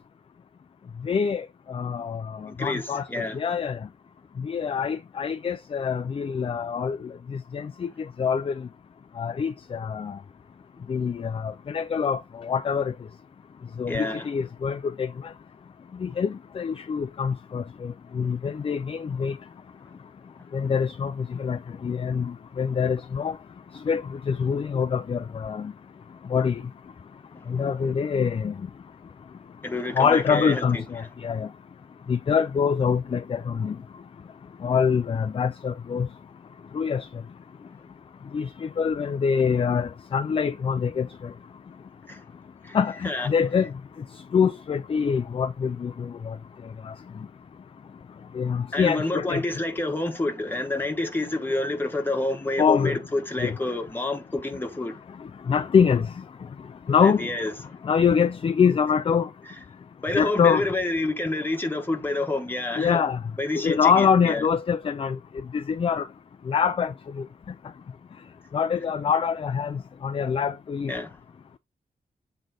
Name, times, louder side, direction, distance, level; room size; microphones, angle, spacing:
voice 1, 1.0-3.1 3.3-3.8 4.4-7.9 8.2-8.5 9.2-10.2 10.9-12.9 13.8-15.1 16.0-19.4 20.5-23.4 23.9-25.7 26.3-26.6 27.5-28.5 29.9-31.5 32.1-33.8 34.6-36.1 36.7-37.1 38.3-41.1 42.7-43.7 44.3-46.4 46.9-47.0 48.3-49.4 52.6-53.0 53.4-53.6 55.5-56.1 56.9-57.2 57.8-59.3 60.1-60.6 62.8-63.2 63.5-65.2 65.5-66.1 66.5-67.3 68.5-70.9, left 6 dB, 35° left, 0.4 m, -25 dB
voice 2, 2.5-3.4 13.9-14.3 27.3-27.4 29.6-31.1 42.1-42.2 42.6-42.8 43.0-43.3 48.7-55.0 57.0-57.5 60.0-63.0 63.4-64.5 70.9-71.2, left 2 dB, 10° left, 1.2 m, -28 dB
7.4 x 3.3 x 3.9 m
wide cardioid pair, 165°, 16 cm